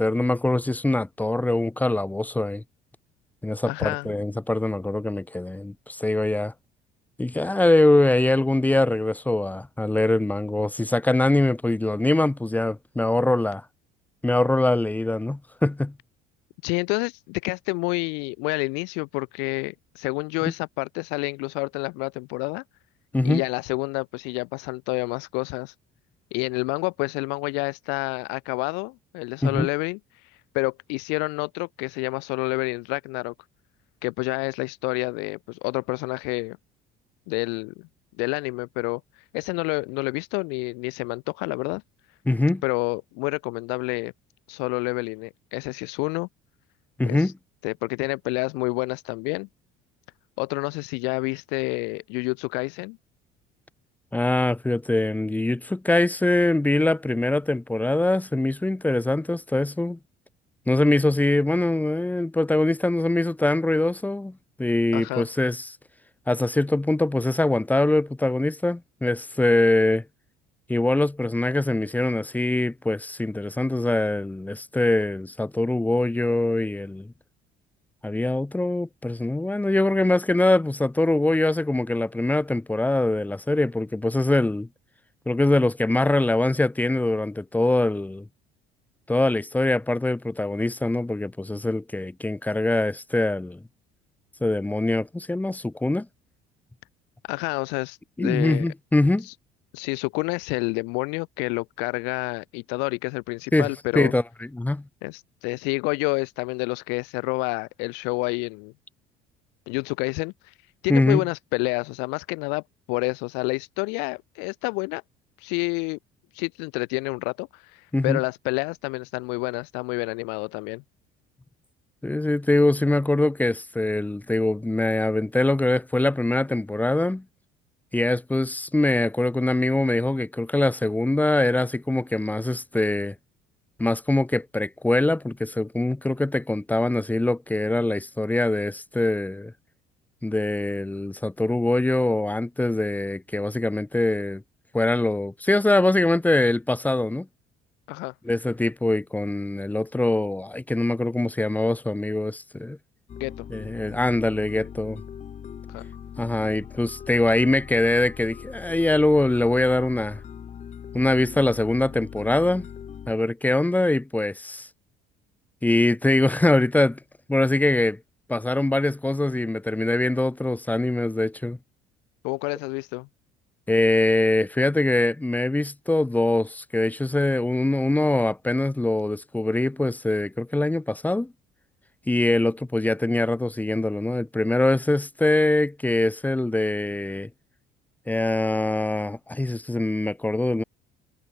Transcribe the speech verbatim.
Pero no me acuerdo si es una torre o un calabozo ahí. En esa Ajá. parte, en esa parte me acuerdo que me quedé. Pues te digo ya. Y que, ah, güey, ahí algún día regreso a, a leer el manga. O si sacan anime, pues y lo animan, pues ya me ahorro la, me ahorro la leída, ¿no? Sí, entonces te quedaste muy, muy al inicio porque según yo esa parte sale incluso ahorita en la primera temporada y ya Ujú. en la segunda pues sí ya pasan todavía más cosas. Y en el manga pues el manga ya está acabado, el de Solo Ujú. Leveling, pero hicieron otro que se llama Solo Leveling Ragnarok, que pues ya es la historia de pues otro personaje del, del anime, pero ese no lo, no lo he visto ni, ni se me antoja la verdad, Ujú. pero muy recomendable Solo Leveling, ¿eh? Ese sí es uno. Ujú. Este, porque tiene peleas muy buenas también. Otro, no sé si ya viste Jujutsu Kaisen. Ah, fíjate, en Jujutsu Kaisen vi la primera temporada, se me hizo interesante hasta eso. No se me hizo así, bueno, eh, el protagonista no se me hizo tan ruidoso y Ajá. pues es, hasta cierto punto pues es aguantable el protagonista. Este, igual los personajes se me hicieron así pues interesantes, o sea, el, este Satoru Gojo y el, había otro personaje, bueno, yo creo que más que nada pues Satoru Gojo hace como que la primera temporada de la serie porque pues es el, creo que es de los que más relevancia tiene durante todo el toda la historia, aparte del protagonista, ¿no? Porque pues es el que quien carga este al ese demonio, ¿cómo se llama? Sukuna. Ajá, o sea, es de... Ujú. Ujú. s- Sí, Sukuna es el demonio que lo carga Itadori, que es el Sí, principal, sí, pero todo. Ajá. este, sí, Gojo es también de los que se roba el show ahí en Jujutsu Kaisen. Tiene muy Ujú. buenas peleas, o sea, más que nada por eso, o sea, la historia está buena, sí, sí te entretiene un rato, pero Ujú. las peleas también están muy buenas, está muy bien animado también. Sí, sí, te digo, sí me acuerdo que este, el- te digo, me aventé lo que fue la primera temporada y ya después me acuerdo que un amigo me dijo que creo que la segunda era así como que más este, más como que precuela, porque según creo que te contaban así lo que era la historia de este del Satoru Gojo antes de que básicamente fuera lo, sí, o sea, básicamente el pasado, ¿no? Ajá. De este tipo y con el otro, ay, que no me acuerdo cómo se llamaba su amigo, este, Geto. eh, ándale, Geto. Ajá. Ajá, y pues te digo, ahí me quedé de que dije, ay, ya luego le voy a dar una, una vista a la segunda temporada, a ver qué onda, y pues, y te digo, ahorita, bueno, así que pasaron varias cosas y me terminé viendo otros animes, de hecho. ¿Cómo cuáles has visto? Eh, fíjate que me he visto dos, que de hecho ese, uno, uno apenas lo descubrí pues eh, creo que el año pasado y el otro pues ya tenía rato siguiéndolo, ¿no? El primero es este que es el de... eh, ay, es que se me acordó del nombre.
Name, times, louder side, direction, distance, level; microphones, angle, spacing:
voice 1, 0.0-2.6 3.4-6.5 7.2-13.6 14.2-15.9 23.1-23.4 29.4-29.7 42.3-42.6 47.0-47.3 54.1-60.0 60.7-64.3 64.6-65.8 66.3-70.0 70.7-77.1 78.0-84.7 85.3-88.3 89.1-93.6 94.4-96.1 98.2-99.3 103.5-104.2 104.5-104.8 110.9-111.2 117.9-118.2 122.0-127.2 127.9-133.1 133.8-139.5 140.2-144.4 144.7-147.3 148.3-152.8 153.5-155.0 156.2-160.2 160.9-162.7 163.1-164.7 165.6-167.0 167.3-168.0 168.3-171.6 173.7-181.3 182.1-187.3 188.1-190.6, left 2 dB, 10° left, 2.2 m, -23 dB
voice 2, 3.7-4.1 16.6-22.6 23.2-25.7 26.3-30.0 30.5-33.3 34.0-36.6 37.3-37.9 38.2-39.0 39.3-41.8 42.6-44.1 44.5-46.3 47.1-47.3 47.6-49.5 50.4-53.0 64.9-65.3 97.3-98.6 99.3-99.4 99.7-104.1 105.0-108.7 109.7-110.5 110.8-112.6 112.9-115.0 115.4-116.0 116.3-120.8 147.9-148.1 153.2-153.5 155.7-155.8 172.2-173.1, left 32 dB, 85° left, 1.4 m, -28 dB
sound 1, 153.1-163.1, left 8 dB, 40° left, 6.6 m, -41 dB
cardioid pair, 105°, 17 cm